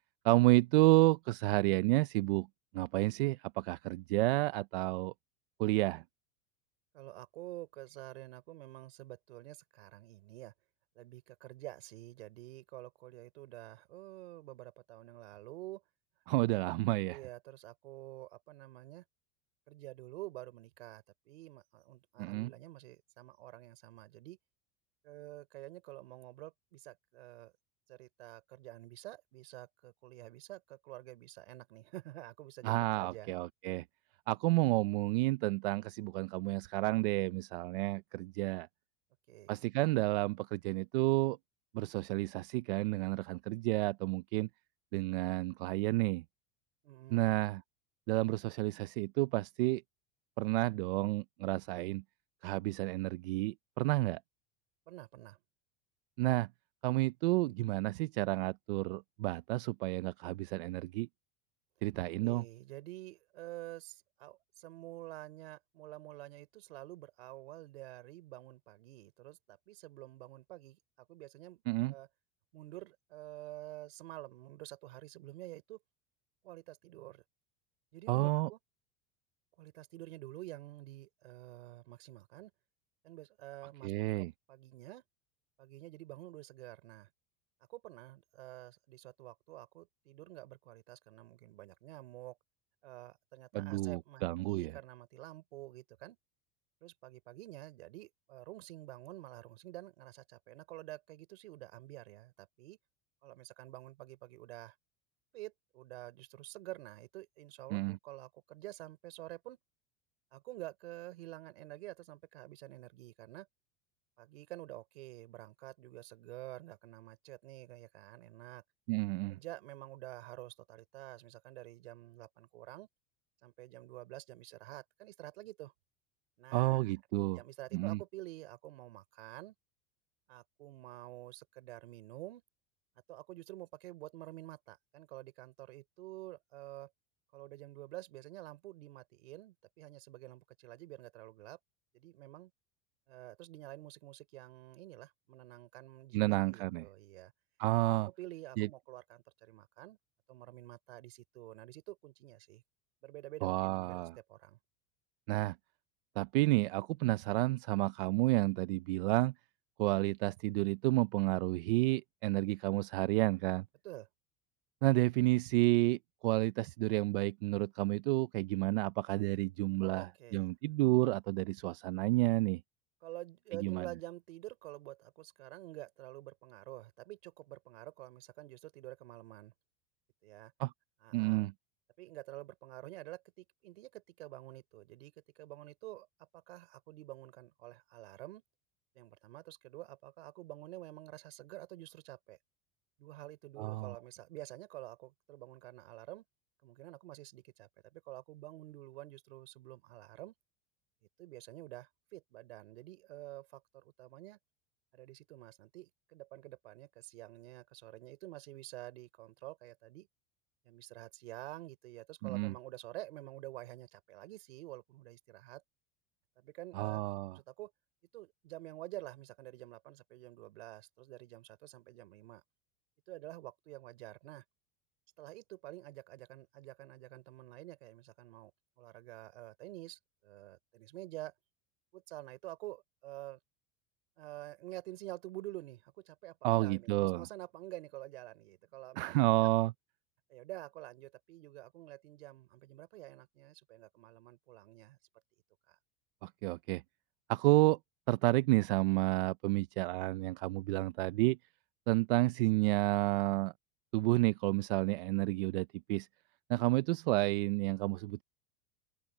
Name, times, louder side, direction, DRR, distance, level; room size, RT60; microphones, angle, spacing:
voice 1, 0.2-2.5 2.7-5.1 5.6-6.0 16.3-17.2 22.2-22.5 32.6-33.8 34.3-38.7 39.5-41.4 41.7-44.5 44.9-46.2 47.1-47.6 48.1-49.8 50.4-52.0 52.4-54.2 56.2-56.5 56.8-61.1 61.8-62.4 71.7-71.9 78.1-78.5 83.8-84.3 93.5-94.7 107.7-108.0 118.9-119.4 126.5-127.4 127.7-128.0 146.1-146.9 147.6-148.1 148.6-148.7 153.4-154.1 155.3-155.6 156.2-159.3 159.8-163.6 164.8-172.6 173.6-173.9 180.6-180.7 181.1-181.5 193.6-194.0 212.2-212.5 216.7-217.4 236.4-237.3 239.0-239.7 246.2-246.8 247.3-247.8 248.1-251.4 251.9-253.5 253.9-256.1 256.5-258.2, right 21 dB, 65° right, 0.6 m, -30 dB
voice 2, 6.9-10.5 11.0-15.8 17.1-19.0 19.7-24.4 25.0-27.5 27.9-33.3 39.3-39.5 46.8-47.3 54.9-55.4 62.2-71.6 71.9-72.1 72.5-75.8 76.4-77.2 77.9-78.6 79.6-82.5 83.0-85.0 85.6-87.1 87.7-92.4 92.8-96.2 96.8-102.8 103.2-104.8 105.3-109.6 110.3-113.5 114.2-118.6 119.3-122.9 123.4-125.7 126.4-126.9 127.4-129.5 130.3-132.4 133.1-136.9 137.3-141.6 141.9-142.5 143.1-147.3 148.0-150.0 150.3-152.6 153.0-154.0 154.3-154.6 163.8-164.1 169.8-170.5 173.0-179.5 180.2-180.5 181.0-181.5 182.0-188.4 188.9-192.4 193.0-196.2 196.6-200.3 201.2-204.4 204.9-210.1 210.6-215.6 216.4-217.0 217.3-217.7 218.1-222.4 223.1-224.4 225.2-228.5 228.8-231.3 231.9-233.4 234.2-239.1 239.4-239.5 240.3-245.0 245.7-245.8, right 18 dB, 90° right, 4.1 m, -49 dB
open air
supercardioid pair, 175°, 30 cm